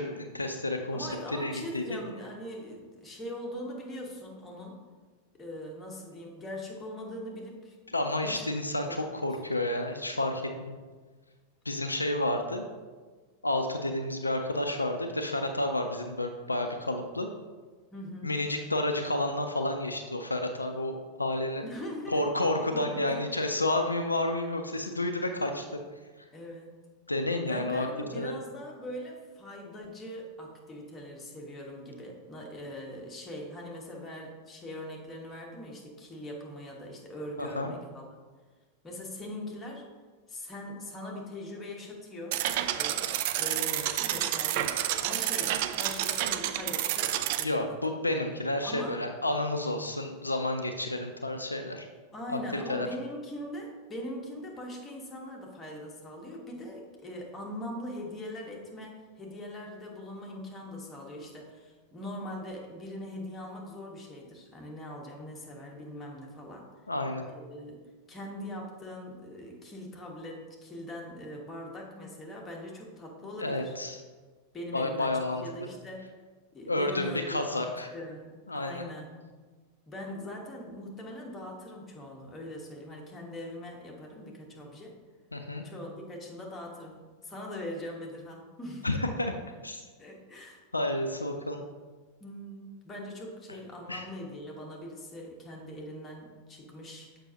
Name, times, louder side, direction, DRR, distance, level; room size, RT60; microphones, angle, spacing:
voice 1, 0.0-1.1 1.4-2.0 7.9-10.8 11.7-12.7 13.4-17.3 18.2-21.6 22.1-25.8 27.1-27.9 28.2-28.3 37.4-37.7 47.4-51.9 52.5-52.9 66.9-67.2 73.4-74.0 74.7-75.7 76.7-77.9 78.5-78.8 85.3-85.6 88.8-89.3 89.6-89.8 90.7-91.6 93.9-94.0, left 1 dB, 80° left, 5 dB, 0.4 m, -30 dB
voice 2, 0.9-4.8 5.4-7.7 8.2-8.4 8.8-9.2 17.9-18.3 21.6-22.3 22.7-23.3 26.3-26.8 27.5-38.0 38.8-39.9 40.3-42.4 42.7-48.2 48.6-49.0 52.1-66.7 67.3-73.7 74.5-75.1 75.4-76.1 76.5-79.2 79.9-84.9 85.6-89.2 90.0-90.6 92.2-97.2, left 1 dB, 15° left, -1 dB, 1.3 m, -41 dB
sound 1, 42.3-47.4, right 12 dB, 50° right, 0.3 m, -29 dB
7.0 x 5.3 x 2.8 m, 1.4 s
figure-of-eight pair, 90°, 0 cm